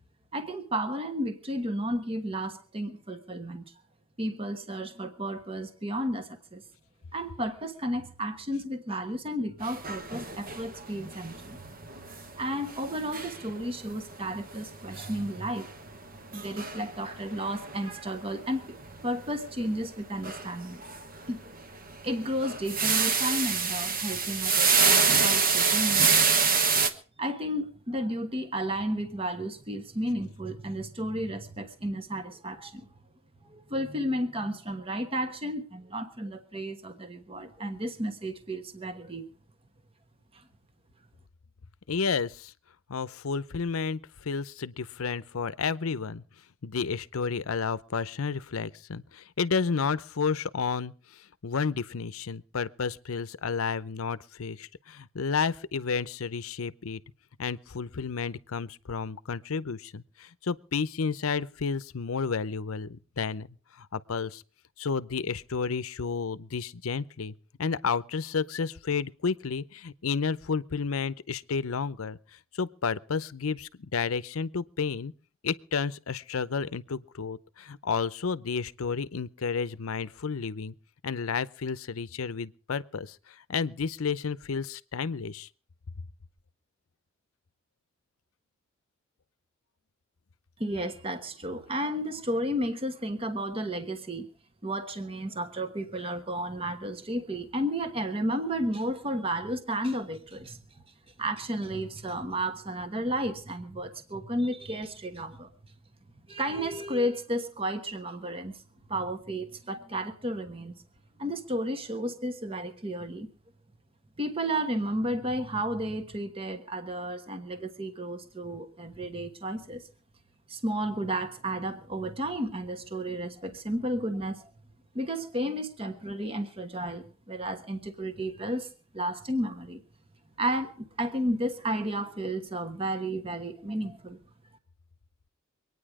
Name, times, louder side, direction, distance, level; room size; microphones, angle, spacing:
voice 1, 0.3-3.6 4.2-6.6 7.1-11.7 12.4-15.7 16.3-18.8 19.0-20.8 21.3-21.5 22.0-26.1 27.2-32.9 33.4-39.2 90.6-94.3 94.6-100.6 101.2-105.5 106.3-108.6 108.9-110.8 111.2-113.3 114.2-119.8 120.5-124.5 124.9-128.7 128.9-129.8 130.4-134.2, right 1 dB, 25° right, 1.3 m, -32 dB
sound 1, 9.6-26.9, right 5 dB, 45° right, 1.2 m, -27 dB
voice 2, 41.9-42.5 42.9-46.2 46.6-57.0 57.4-63.5 63.8-64.4 64.8-67.3 67.6-72.2 72.5-75.1 75.4-80.7 81.0-83.2 83.5-85.5, left 5 dB, 90° left, 0.7 m, -31 dB
24.0 x 9.6 x 4.9 m
head